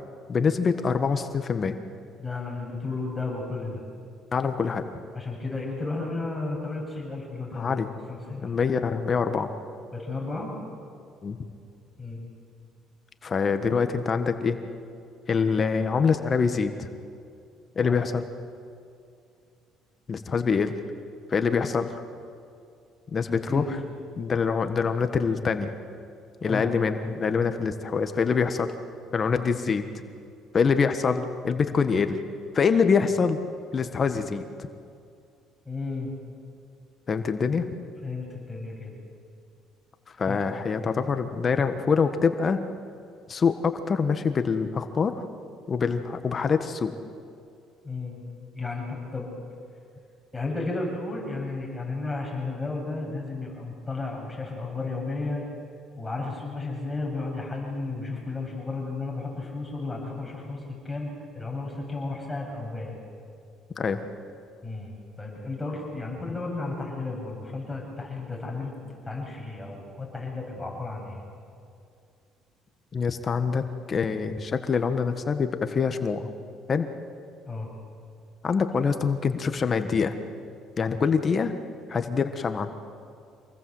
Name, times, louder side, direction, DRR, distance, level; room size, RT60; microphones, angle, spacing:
voice 1, 0.3-1.8 4.3-4.8 7.5-7.9 8.3-9.5 11.2-11.4 13.2-14.6 15.3-16.9 17.7-18.2 20.1-20.8 21.3-21.9 23.1-23.6 24.2-25.7 26.4-28.7 29.1-29.8 30.5-32.2 32.5-33.4 33.7-34.7 37.1-37.7 40.2-42.6 43.3-45.2 45.7-46.9 63.8-64.0 72.9-76.3 76.7-76.9 78.4-80.1 80.8-81.5 81.9-82.7, left 5 dB, 35° left, 8 dB, 1.5 m, -25 dB
voice 2, 2.2-3.8 5.1-7.8 8.1-8.5 9.9-10.5 12.0-12.2 17.8-18.0 23.3-23.7 26.4-26.7 35.7-36.1 38.0-38.9 40.3-40.4 47.8-48.2 48.5-49.3 50.3-55.5 56.0-60.6 60.8-63.0 64.6-64.9 65.2-71.2 77.5-77.7, left 3 dB, 10° left, -1 dB, 7.3 m, -33 dB
26.5 x 19.5 x 7.9 m, 2.4 s
cardioid pair, 95°, 0 cm